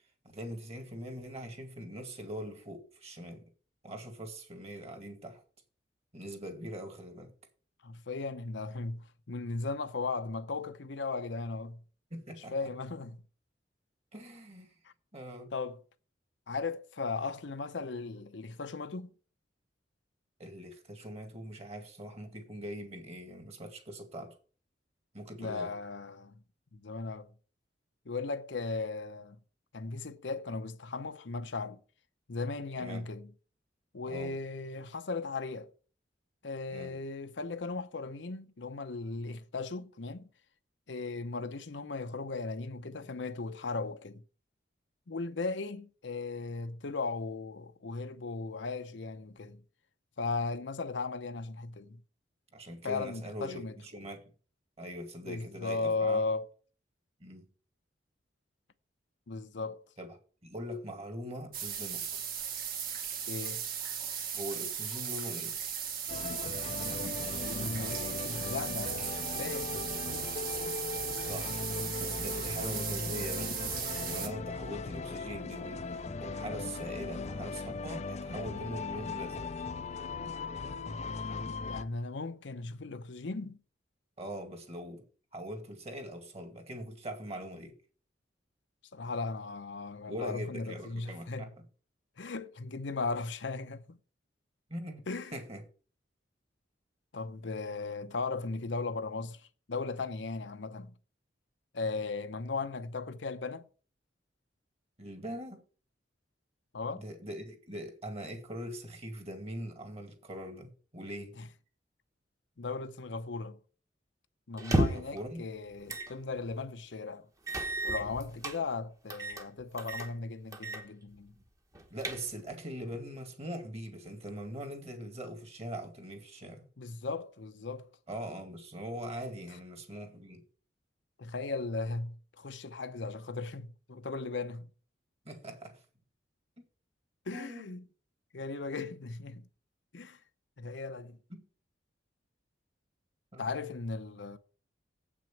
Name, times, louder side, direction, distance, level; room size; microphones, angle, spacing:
voice 1, 0.2-3.5 3.8-5.4 6.1-7.3 12.1-12.7 14.1-14.7 15.1-15.5 20.4-24.4 25.1-25.7 32.8-33.1 34.1-34.3 36.7-37.0 52.5-54.3 54.8-56.2 57.2-57.5 60.0-62.1 64.3-65.6 71.2-71.5 72.0-73.6 74.0-79.5 84.2-85.1 85.3-87.8 90.1-91.6 94.7-95.0 95.3-95.6 105.0-105.6 106.9-111.4 114.8-115.5 121.9-126.6 128.1-130.4 135.3-135.8 136.6-136.7 137.3-137.7 141.3-141.4 143.3-143.6, equal, 35° right, 2.2 m, -42 dB
voice 2, 7.8-11.8 12.5-13.2 14.8-14.9 15.5-15.8 16.5-19.1 25.4-26.4 26.7-27.3 28.1-29.4 29.7-31.8 32.3-33.3 33.9-35.7 36.4-40.3 40.9-44.2 45.1-49.6 50.2-52.0 52.8-53.7 55.3-56.5 59.3-59.8 63.3-63.6 67.0-70.4 81.6-83.6 88.9-91.5 92.2-94.0 95.1-95.3 97.1-100.9 101.7-103.7 106.7-107.0 111.4-111.5 112.6-113.6 114.5-117.3 117.8-121.3 126.8-127.9 131.2-134.7 137.3-137.8 138.3-139.5 139.9-140.2 140.6-141.2 143.4-144.4, left 3 dB, 70° left, 0.7 m, -37 dB
sound 1, 61.5-74.3, right 8 dB, 50° right, 1.7 m, -37 dB
sound 2, 66.1-81.8, left 4 dB, 35° left, 0.5 m, -38 dB
sound 3, 114.6-115.2 115.9-116.1 116.5-116.6 117.5-118.6 119.1-119.5 119.8-120.1 120.5-120.8 121.2-121.3 121.7-122.5, right 1 dB, 20° right, 1.1 m, -32 dB
8.0 x 6.2 x 7.2 m
head